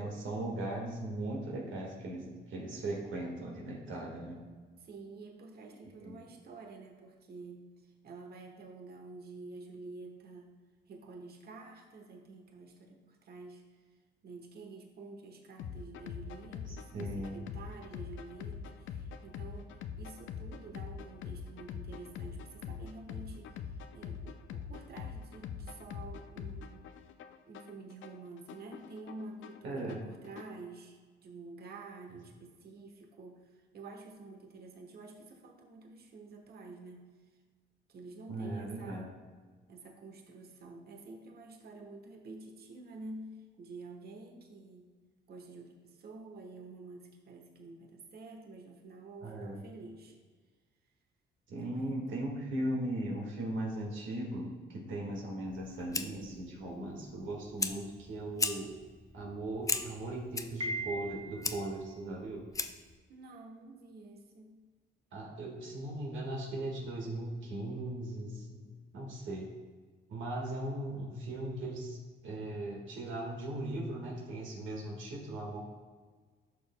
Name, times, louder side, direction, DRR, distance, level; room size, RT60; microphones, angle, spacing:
voice 1, 0.0-4.4 5.8-6.1 16.7-17.4 29.6-30.0 38.3-39.1 49.2-49.6 51.5-58.7 59.1-62.5 65.1-69.5 70.1-75.6, right 1 dB, 75° right, -2 dB, 1.7 m, -38 dB
voice 2, 4.8-13.6 14.2-23.6 23.9-27.0 27.5-37.2 37.9-39.2 39.7-45.0 45.3-50.2 51.5-52.0 63.1-64.6, right 3 dB, 50° right, 2 dB, 1.1 m, -49 dB
sound 1, 15.6-30.6, left 7 dB, 75° left, 0.5 m, -44 dB
Fire, 55.5-63.0, left 3 dB, 15° left, 0.5 m, -39 dB
Piano, 60.6-61.6, right 1 dB, 35° right, 1.4 m, -38 dB
11.5 x 6.3 x 2.2 m, 1.5 s
cardioid pair, 90°, 20 cm